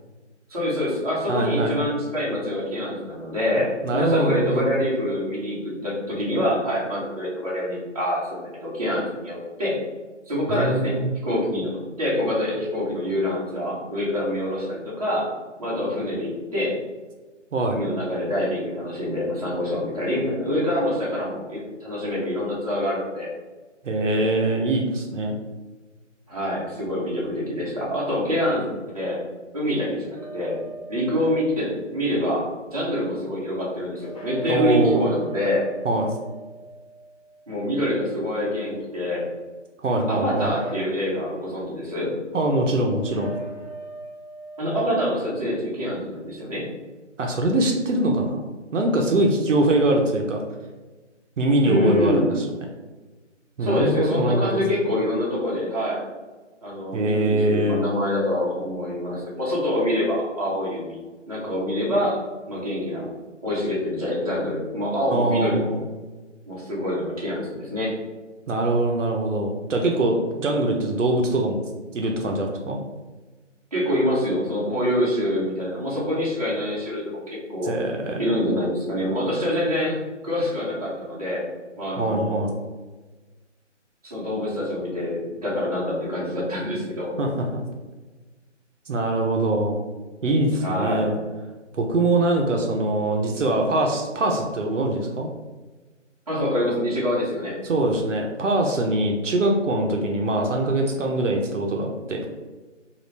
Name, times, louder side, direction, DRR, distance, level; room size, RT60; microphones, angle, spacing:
voice 1, 0.5-9.8 10.3-11.0 11.2-15.3 15.6-16.8 17.7-23.3 26.3-29.2 29.5-30.6 30.9-35.6 37.5-39.3 39.9-42.1 44.6-46.7 51.6-52.3 53.6-56.0 56.6-61.0 61.3-62.2 62.5-63.1 63.4-65.7 66.5-67.9 73.7-77.7 78.2-81.5 81.8-82.4 84.0-87.2 90.6-91.1 96.3-97.6, left 1 dB, 30° right, -7 dB, 0.9 m, -26 dB
voice 2, 1.3-1.8 3.8-4.7 10.5-11.1 17.5-17.8 23.8-25.4 34.5-35.1 35.8-36.1 39.8-40.5 42.3-43.3 47.2-48.4 48.7-50.4 51.4-52.5 53.6-54.6 56.9-57.8 65.1-65.8 68.5-72.8 77.6-78.2 82.0-82.5 87.2-87.6 88.9-89.8 90.2-91.1 91.7-95.3 97.6-102.3, right 1 dB, 80° right, 2 dB, 0.6 m, -23 dB
sound 1, 30.2-32.2 34.0-37.7 38.2-39.2 40.4-41.5 43.0-45.7, right 2 dB, 30° left, 0.8 m, -40 dB
3.0 x 2.4 x 3.2 m, 1.3 s
figure-of-eight pair, 170°, 37 cm